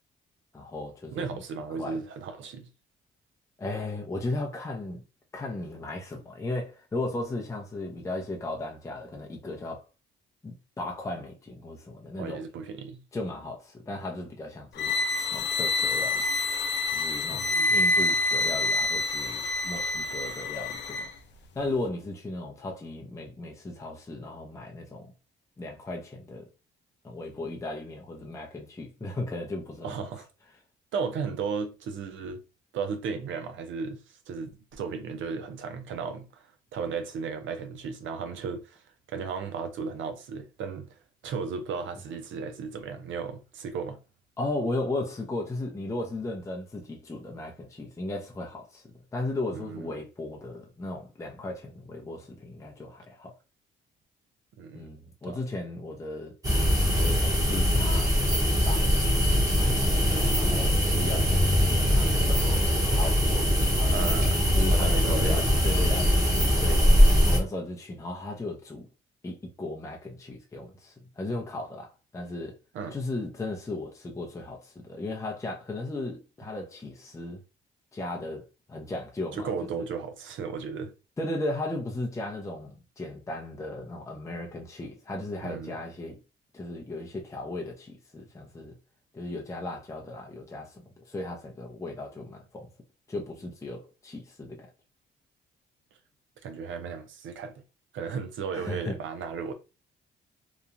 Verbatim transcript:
然后就是那好吃吗？我一直很好奇。哎，我觉得要看看你买什么，因为如果说是像是比较一些高单价的，可能一个就要八块美金或者什么的那种，也是不便宜，就蛮好吃，但它就比较像是那种特色料理，就是那种印度的料理啊，或是墨西哥的料理这种。那如果你是去那种超级美美式超市，然后买那种两块钱的微波意大利面或者 mac and cheese， 那可能就不是很好吃。但我看很多就是不知道是电影院嘛，还是就是作品院，就是很常看到他们在吃那个 mac and cheese， 然后他们就感觉好像把它煮的很好吃，但就我是不知道它实际吃起来是怎么样。你有吃过吗？哦，我有我有吃过，就是你如果是认真自己煮的 mac and cheese， 应该是会好吃的。但是如果说是微波的那种两块钱的微波食品，应该就还好。嗯嗯，我之前我的同事他时候就去，然后他就煮一一锅 mac and cheese 给我们吃，还是用烤的啦，但是就是真的是我吃过最好吃的，因为他加可能是他的起司加的很讲究，就够多就好吃，我觉得。对对对，他就不是加那种简单的那种 American cheese， 他就是还有加一些、嗯、就是有一些调味的起司，像是就是有加辣椒的啦，有加什么的，所以它整个味道就蛮丰富，就不是只有起司的感觉。感觉还蛮想试试看的，可能之后也会把它纳入我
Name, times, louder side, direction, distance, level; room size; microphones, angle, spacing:
voice 1, 0.5-1.4 1.8-2.0 3.6-5.0 5.3-9.8 10.4-12.4 13.1-14.9 15.3-16.2 16.9-21.1 21.5-25.1 25.6-26.5 27.0-30.0 44.4-48.8 49.1-53.3 54.7-56.3 56.9-58.1 58.6-64.0 64.5-66.9 67.3-68.9 69.2-72.5 72.9-77.4 77.9-79.8 81.2-86.2 86.5-88.8 89.1-92.7 93.1-94.7 98.5-99.0, left 2 dB, 15° left, 0.5 m, -36 dB
voice 2, 1.1-2.7 12.1-13.0 17.3-17.8 29.0-29.1 29.8-30.3 30.9-32.4 32.7-38.8 39.1-44.0 49.5-49.9 54.6-54.9 55.2-55.4 63.9-65.9 72.7-73.0 79.3-80.9 85.4-85.8 96.4-97.5 97.9-99.5, right 5 dB, 75° right, 0.6 m, -35 dB
sound 1, 14.8-21.1, left 2 dB, 65° left, 0.5 m, -27 dB
night rural ambient, 56.4-67.4, equal, 15° right, 0.9 m, -22 dB
2.9 x 2.2 x 2.5 m
cardioid pair, 90°, 20 cm